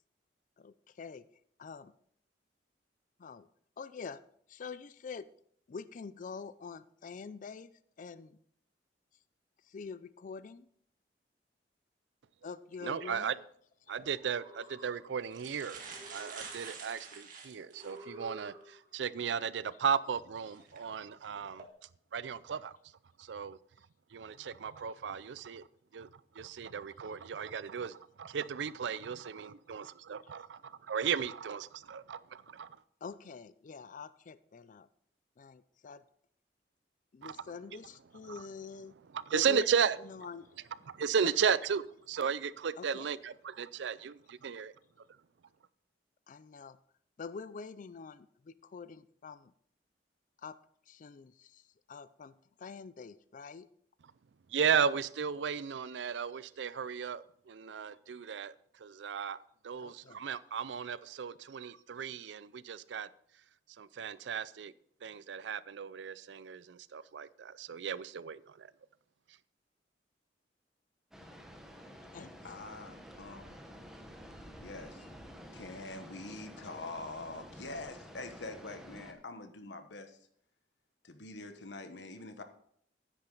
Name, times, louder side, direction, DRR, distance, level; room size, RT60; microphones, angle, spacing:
voice 1, 0.6-1.2 1.6-1.9 3.2-3.5 3.8-4.2 4.5-5.3 5.7-7.7 8.0-8.4 9.6-10.7 12.4-13.3 33.0-34.9 35.4-36.0 37.1-38.9 39.3-40.5 41.2-41.6 42.8-43.1 46.3-46.8 47.2-49.5 50.4-50.6 50.9-53.7 59.8-60.2 72.0-72.3, left 5 dB, 45° left, 15 dB, 0.4 m, -45 dB
voice 2, 12.8-13.3 13.9-15.8 16.1-21.7 22.1-22.8 23.2-23.6 24.1-25.7 25.9-26.1 26.3-32.8 37.2-37.4 38.3-38.4 39.1-40.0 40.9-44.7 54.5-59.4 59.6-63.1 63.8-64.7 65.0-68.7, right 7 dB, 85° right, 18 dB, 0.4 m, -35 dB
sound 1, 13.9-14.1 14.9-15.0 15.2-18.0 18.6-18.7 20.6-20.8 21.4-21.6, right 5 dB, 50° right, 1.9 m, -47 dB
Stormy Wind, 14.0-15.4 15.7-17.0 17.7-19.0, right 2 dB, 30° right, 2.8 m, -52 dB
sound 2, 71.1-79.1, equal, 5° right, 1.1 m, -51 dB
voice 3, 72.2-73.5 74.6-75.1 75.5-80.2 81.0-82.4, left 2 dB, 80° left, 7 dB, 1.2 m, -45 dB
10.0 x 8.8 x 3.9 m, 0.65 s
head